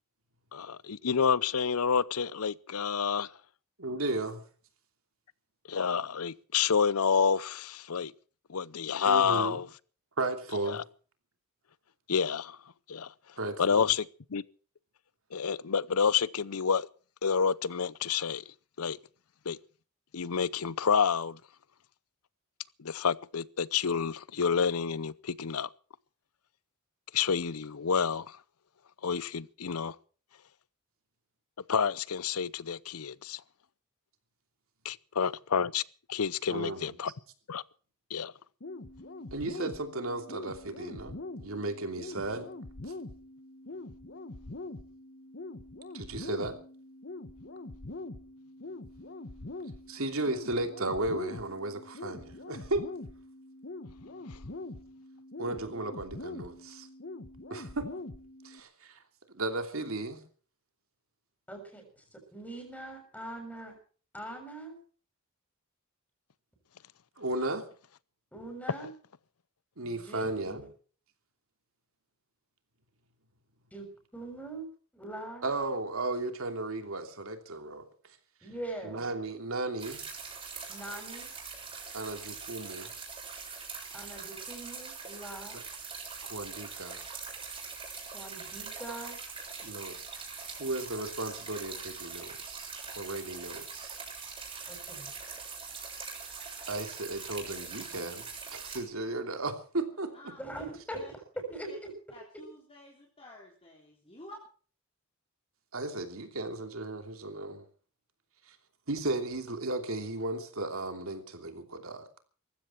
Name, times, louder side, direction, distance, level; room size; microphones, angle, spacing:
voice 1, 0.5-3.3 5.7-8.1 8.5-9.7 10.6-10.8 12.1-12.6 12.9-13.1 13.6-14.1 14.3-14.4 15.3-16.9 17.2-19.0 19.4-19.6 20.1-21.4 22.8-25.7 27.1-28.4 29.0-30.0 31.7-33.4 34.8-35.8 36.1-37.1 37.5-37.6 38.1-38.3 54.3-54.4 68.8-68.9, left 6 dB, 80° left, 0.7 m, -29 dB
voice 2, 3.8-4.4 9.1-9.6 10.2-10.8 13.4-13.9 36.5-36.8 39.3-42.5 42.8-42.9 45.9-46.6 49.9-52.9 55.4-56.9 57.5-57.9 58.4-59.0 59.3-60.2 67.2-67.6 69.8-70.6 75.4-77.8 78.8-80.0 81.9-82.9 86.3-87.0 89.6-90.2 90.5-94.0 96.7-98.3 98.5-100.3 105.7-107.6 108.5-108.6 108.9-112.2, right 2 dB, 65° right, 3.0 m, -35 dB
sound 1, 38.6-58.6, left 2 dB, 50° left, 1.2 m, -44 dB
voice 3, 61.5-63.7 64.1-64.8 68.3-68.9 69.8-70.7 73.7-74.7 74.9-75.5 78.4-79.1 80.7-81.3 83.9-85.6 88.1-89.2 94.7-95.1 100.4-101.2 101.5-101.9 102.3-102.4, right 1 dB, 5° left, 6.6 m, -42 dB
sound 2, 79.8-98.8, right 5 dB, 25° right, 7.1 m, -42 dB
voice 4, 100.1-101.1 101.6-101.8 102.1-104.4, left 1 dB, 25° left, 3.6 m, -51 dB
19.5 x 15.5 x 4.5 m
head